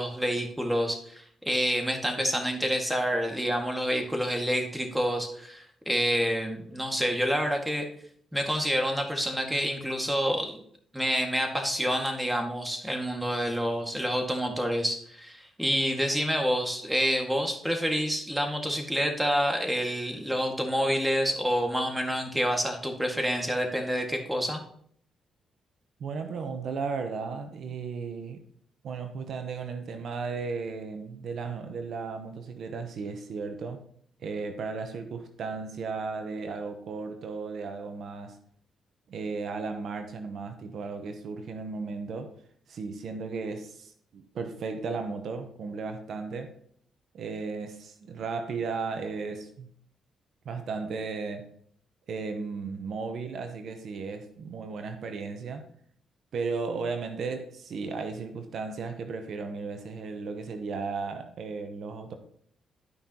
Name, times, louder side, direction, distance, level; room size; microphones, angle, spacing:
voice 1, 0.0-7.9 8.3-10.6 10.9-24.6, equal, 5° right, 1.9 m, -28 dB
voice 2, 26.0-28.4 28.8-33.8 34.2-38.4 39.1-42.3 42.7-46.6 47.1-49.7 50.4-51.5 52.1-55.7 56.3-62.2, right 4 dB, 70° right, 0.9 m, -35 dB
12.5 x 5.5 x 2.9 m
cardioid pair, 70°, 0 cm